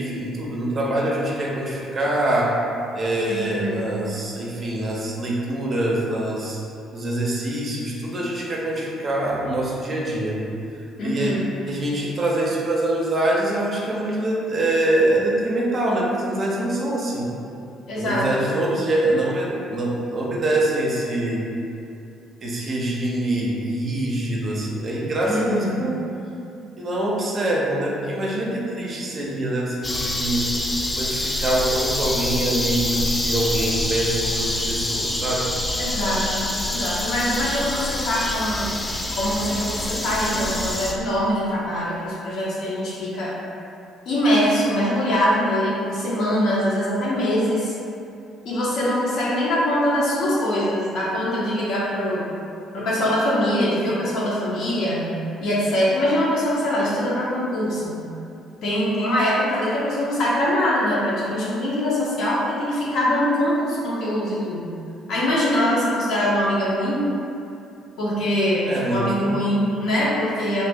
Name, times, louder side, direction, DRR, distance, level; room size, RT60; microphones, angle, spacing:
voice 1, 0.0-2.5 2.9-6.6 6.9-10.5 11.0-11.3 11.7-17.3 18.0-21.4 22.4-26.0 26.8-30.4 31.0-35.4 68.7-69.3, right 1 dB, 35° right, -4 dB, 0.5 m, -24 dB
voice 2, 3.3-3.8 11.0-11.5 17.9-18.4 25.2-25.7 35.8-38.8 39.1-43.3 44.1-47.7 48.4-52.3 52.7-58.0 58.6-64.7 65.1-67.0 68.0-70.6, equal, 55° left, -6 dB, 0.6 m, -23 dB
sound 1, 29.8-40.9, left 1 dB, 15° left, 0.3 m, -26 dB
2.5 x 2.0 x 3.3 m, 2.6 s
figure-of-eight pair, 50°, 0 cm